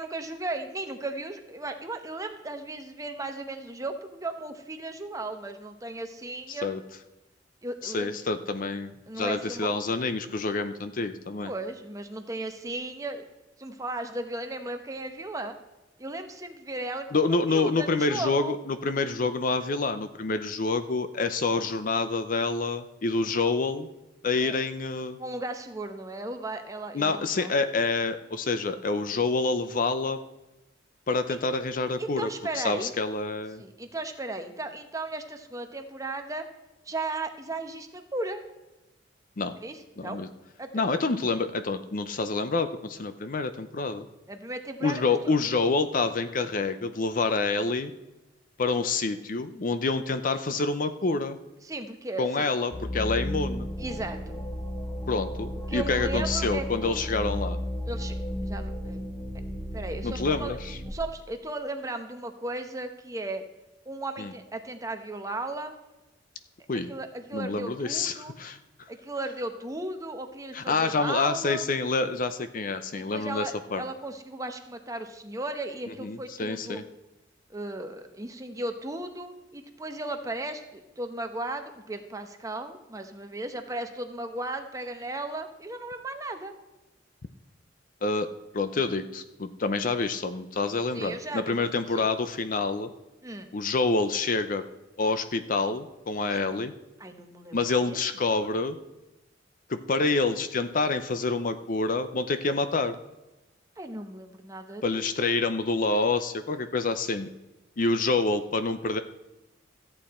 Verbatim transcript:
nunca joguei, nem nunca vi os... Eu, eu, eu lembro de às vezes ver mais ou menos o jogo porque vi o meu filho a jogá-lo, mas não tem assim... Certo. Eu, eu, Sim, isso também já deve ter sido há uns aninhos, que o jogo é muito antigo também. Pois, mas não tem assim... Se me falares da vilã, nem me lembro quem é a vilã. Eu lembro sempre de ver ela... No, no, no, no, primeiro jogo. Jogo, no primeiro jogo não há vilã. No primeiro jogo é só a jornada dela e do Joel a irem... Uh... Um lugar seguro, não é? Ela, ela, não, ela, sim, é, é, ou seja, é o Joel a levá-la para tentar arranjar a então, cura, porque sabe-se que ela é... Sim. Então, espera aí. Então, então, nesta segunda temporada já, já existe a cura. Não. É isso? Não, não. Então, não, então não te lembra, então não te estás a lembrar o que aconteceu na primeira temporada. Na primeira temporada o, jo, o Joel estava encarregue de levar a Ellie para um sítio onde iam tentar fazer uma cura. Sim, porque... Com sim. ela, porque ela é imune. Exato. Pronto. Que e o que é que aconteceu é... quando eles chegaram lá? Eles já... Espera aí. Não te lembras? Uma... Só... Eu estou a lembrar-me de uma coisa que é um homem hum. a tentar violá-la. Ui, aquilo, aquilo não me lembro disso. Aquilo ardeu tudo, ou queria Ah, já mal, ah, sei, sim, já sei quem é, sim, lembro-me dessa parte. Ela conseguiu, acho que, matar o senhor e aquilo uhum, foi sim, tudo, sim. Uh, incendiou tudo e depois ele aparece todo magoado, o Pedro Pascal, mais uma vez, aparece todo magoado, pega nela e já não lembro mais nada. Uh, pronto, eu digo-te, também já viste, só me estás a lembrar. Sim, na primeira temporada, o final, hum. o Joel chega ao hospital com a Ellie. Mas ele descobre que para eles tentarem fazer uma cura vão ter que a matar. Ai, não me lembro nada. Para lhe extrair a medula óssea, qualquer coisa assim. E o Joel, para não perder...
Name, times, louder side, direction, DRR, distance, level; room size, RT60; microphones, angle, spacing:
voice 1, 0.0-6.7 7.6-8.1 9.1-9.7 11.4-13.2 13.6-15.6 16.0-17.1 17.5-18.5 24.4-24.6 25.2-27.5 32.0-32.9 33.6-36.4 36.9-38.4 39.6-40.3 40.6-40.8 44.3-45.3 51.6-52.5 53.8-54.4 55.7-57.0 57.9-58.1 58.4-59.0 59.7-60.6 60.9-63.4 63.8-65.7 66.9-68.3 68.9-71.7 73.0-76.8 77.5-86.5 90.9-91.6 91.9-92.1 93.2-93.5 96.2-96.4 97.0-97.6 97.9-98.5 103.8-105.0, right 2 dB, 20° right, 6 dB, 1.0 m, -36 dB
voice 2, 6.5-6.8 7.8-11.5 17.1-23.9 24.2-25.2 26.9-30.2 31.1-32.3 32.5-33.6 39.4-39.5 40.0-40.3 40.7-44.1 44.8-47.9 48.6-51.4 52.2-53.7 55.1-57.6 60.0-60.8 64.2-64.3 66.7-66.9 67.3-68.6 70.5-73.4 73.7-73.8 75.9-76.8 88.0-88.3 88.5-92.9 93.5-94.6 95.0-96.7 97.5-98.8 99.7-103.0 104.8-107.3 107.8-109.0, left 3 dB, 45° left, 10 dB, 0.6 m, -27 dB
sound 1, 52.7-60.9, equal, 15° left, 0.9 m, -33 dB
14.0 x 8.6 x 4.3 m, 1.0 s
head